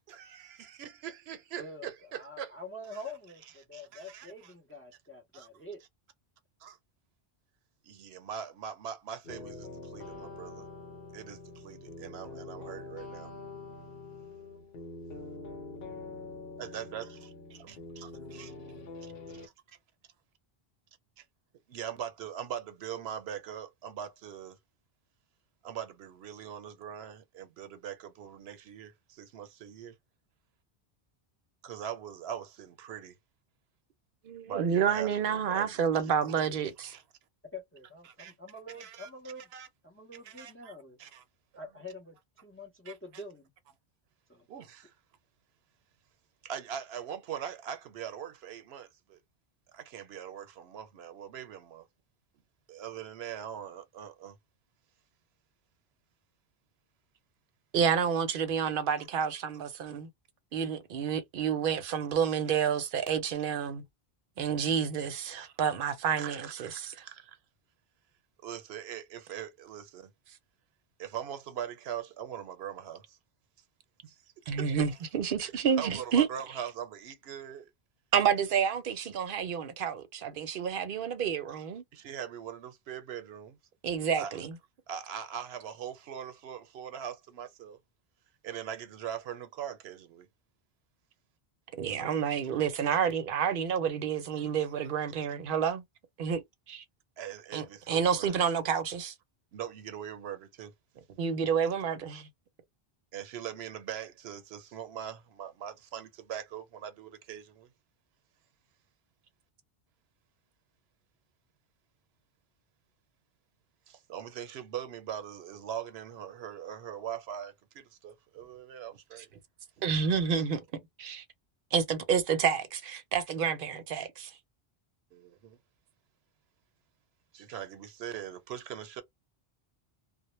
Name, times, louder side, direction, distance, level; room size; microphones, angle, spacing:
voice 1, 0.1-2.6 2.9-3.0 3.7-4.5 5.3-5.5 6.6-6.8 7.8-10.7 11.1-13.3 16.6-17.2 17.6-18.5 19.4-19.5 21.2-21.3 21.7-24.6 25.6-30.0 31.6-33.2 34.5-36.5 36.8-37.0 38.0-38.3 38.8-39.1 39.5-39.7 40.2-40.7 41.0-41.2 41.5-41.6 42.9-43.2 44.5-44.9 46.4-49.2 49.7-51.9 52.7-54.4 65.4-65.5 66.2-67.4 68.4-70.1 71.0-73.2 74.0-74.2 74.6-74.9 75.4-75.5 75.8-77.7 81.5-81.6 81.9-83.6 84.2-84.4 84.9-87.8 88.4-90.3 94.3-94.4 97.2-98.4 99.5-100.7 103.1-107.7 113.9-119.3 125.1-125.6 127.3-129.0, right 9 dB, 90° right, 0.9 m, -41 dB
voice 2, 1.6-1.9 2.2-5.8 36.3-36.6 37.5-39.5 39.8-41.0 41.6-43.5 44.3-44.5, left 1 dB, 15° left, 0.5 m, -46 dB
sound 1, 9.2-19.5, left 3 dB, 70° left, 1.0 m, -45 dB
voice 3, 34.2-37.0 57.7-60.1 60.5-63.8 64.4-66.9 74.5-76.3 78.1-81.8 83.8-84.6 91.8-95.8 96.2-96.8 97.5-99.1 101.2-102.3 119.2-119.3 119.8-120.6 121.0-121.2 121.7-124.4, right 7 dB, 65° right, 0.7 m, -29 dB
2.1 x 2.1 x 3.0 m
omnidirectional pair, 1.0 m